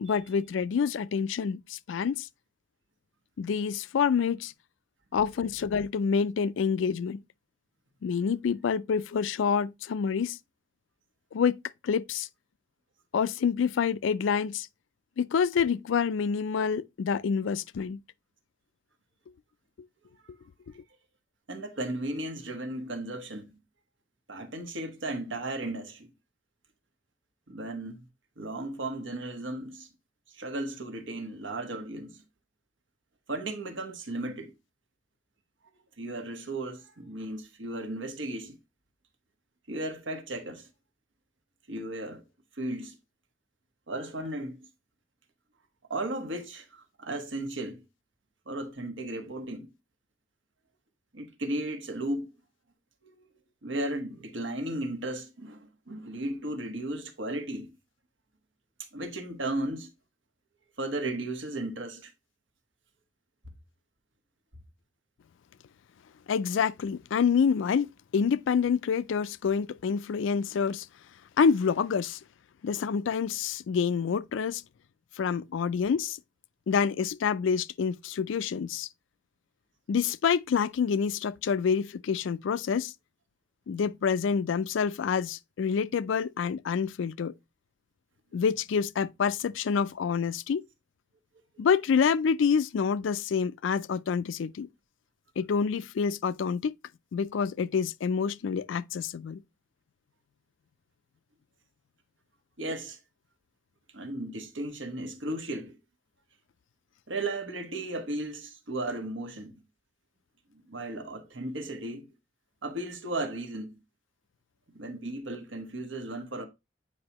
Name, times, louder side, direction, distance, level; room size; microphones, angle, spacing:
voice 1, 0.0-2.3 3.4-4.5 5.1-7.2 8.0-10.4 11.3-11.6 11.8-12.3 13.1-14.7 15.2-18.0 66.3-67.9 68.1-70.9 71.4-72.2 72.6-74.6 75.2-76.2 76.7-78.9 79.9-82.9 83.7-87.3 88.3-90.6 91.6-94.7 95.4-96.7 97.1-99.4, left 6 dB, 75° left, 0.3 m, -27 dB
voice 2, 21.5-23.5 24.3-26.1 27.5-28.1 28.4-29.9 30.3-32.2 33.3-34.5 36.0-38.6 39.7-40.7 41.7-42.2 42.6-42.9 43.9-44.7 45.9-47.8 48.5-49.7 51.1-52.3 53.0-53.3 53.6-57.7 58.9-59.9 60.8-62.1 102.6-103.0 103.9-105.8 107.1-109.6 110.5-112.1 112.6-113.7 114.7-116.5, right 1 dB, 80° right, 1.3 m, -35 dB
8.6 x 4.8 x 2.9 m
head